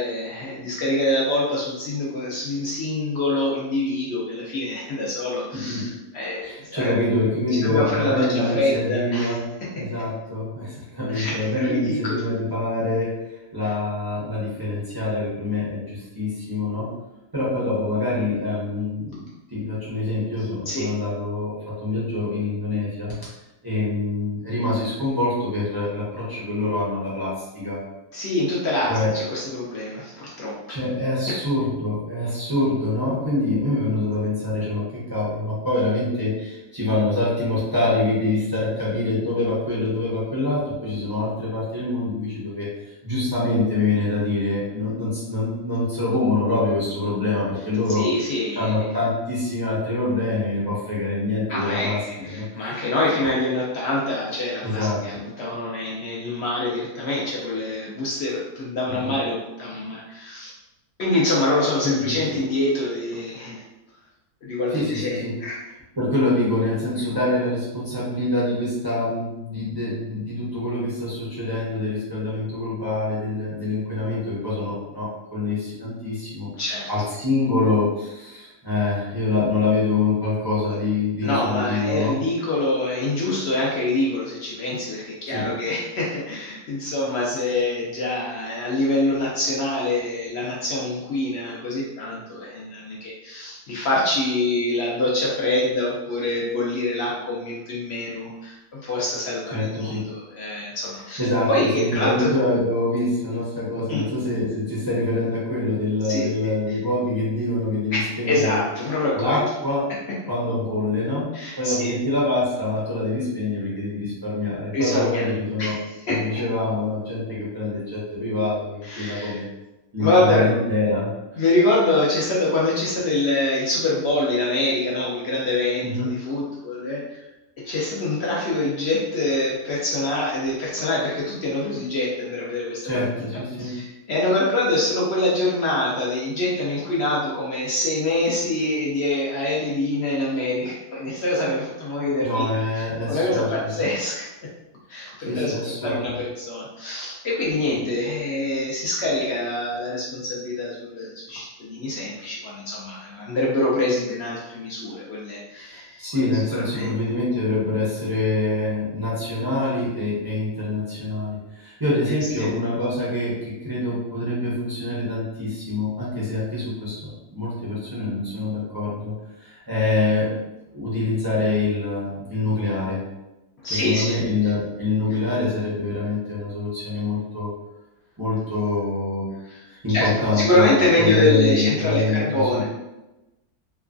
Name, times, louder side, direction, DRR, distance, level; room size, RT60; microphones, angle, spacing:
voice 1, 0.0-6.9 7.6-9.4 9.8-9.9 11.1-12.2 20.7-20.9 28.1-30.8 31.3-31.4 47.9-48.7 51.5-60.5 61.0-63.6 64.4-65.6 76.6-76.9 81.2-101.2 101.5-102.3 103.9-104.1 106.0-106.3 106.7-106.8 107.9-109.4 111.3-111.9 114.7-115.3 115.6-116.3 118.8-119.4 120.0-120.5 121.4-127.2 127.6-132.9 133.6-142.5 143.1-144.3 144.9-145.6 145.8-156.9 162.4-162.5 173.6-174.1 179.5-179.6 179.9-182.8, left 2 dB, 75° left, -4 dB, 0.6 m, -25 dB
voice 2, 5.5-5.9 6.4-9.4 9.7-13.2 13.5-16.9 17.3-23.1 23.6-27.8 28.9-29.1 30.7-48.1 48.5-52.0 52.3-52.7 53.2-53.3 54.6-55.2 58.9-59.1 61.8-62.4 64.7-65.4 66.0-76.5 76.9-82.2 85.3-85.5 99.5-100.0 101.2-108.6 109.1-109.9 110.3-111.3 111.6-115.8 116.1-119.5 119.9-121.4 125.8-126.1 132.9-133.7 142.2-143.7 145.3-146.1 147.7-147.8 155.6-169.1 169.4-170.3 170.7-173.0 173.7-177.5 178.2-179.3 179.7-180.7 181.0-182.6, left 2 dB, 30° right, -9 dB, 0.4 m, -25 dB
3.0 x 2.2 x 2.4 m, 0.99 s
omnidirectional pair, 1.6 m